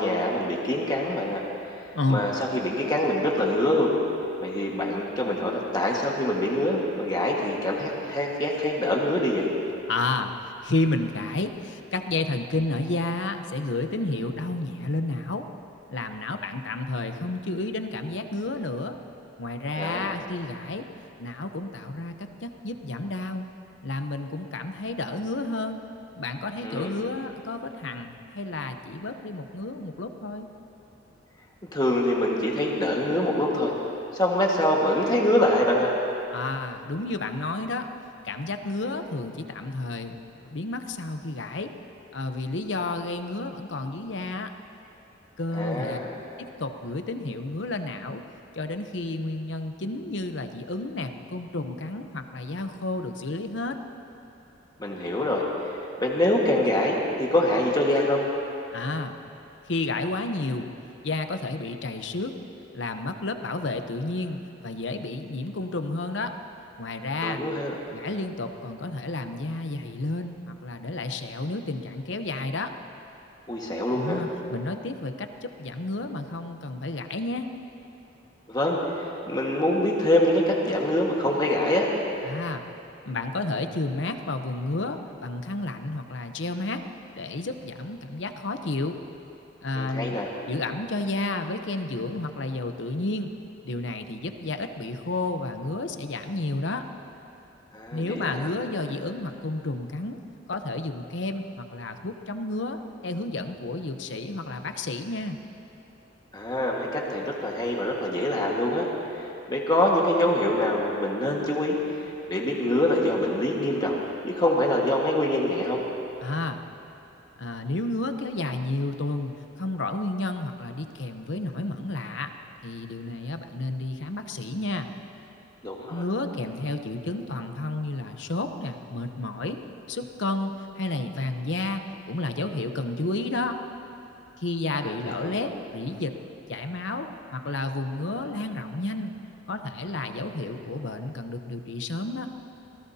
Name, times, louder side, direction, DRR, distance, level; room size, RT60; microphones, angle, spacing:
voice 1, 0.0-1.4 2.1-3.9 4.4-9.5 19.7-20.1 26.6-26.9 31.7-33.7 34.1-35.9 45.5-46.1 54.8-55.4 56.0-58.2 67.2-67.8 73.5-74.2 78.5-81.9 89.7-90.3 97.7-98.5 106.3-108.9 109.1-111.8 112.3-115.8 125.6-126.0 134.8-134.9 135.2-135.5, left 1 dB, 20° left, -2 dB, 1.6 m, -25 dB
voice 2, 1.9-2.3 9.9-10.3 10.6-15.4 15.9-19.0 19.4-20.8 21.2-22.1 22.4-23.4 23.8-25.8 26.2-30.5 36.3-37.9 38.2-40.2 40.4-41.7 42.1-44.5 45.4-46.0 46.4-48.2 48.5-53.8 58.7-59.2 59.7-60.7 61.0-62.3 62.7-66.3 66.8-67.4 67.9-72.7 73.9-77.5 82.2-82.6 83.1-86.8 87.1-88.9 89.6-90.2 90.5-93.3 93.6-96.8 97.9-100.2 100.5-105.4 116.2-116.6 117.4-122.3 122.6-124.9 125.9-129.6 129.9-131.8 132.1-133.6 134.4-136.1 136.5-139.1 139.5-142.3, left 2 dB, 75° left, 7 dB, 0.8 m, -31 dB
26.0 x 18.0 x 2.8 m, 2.9 s
head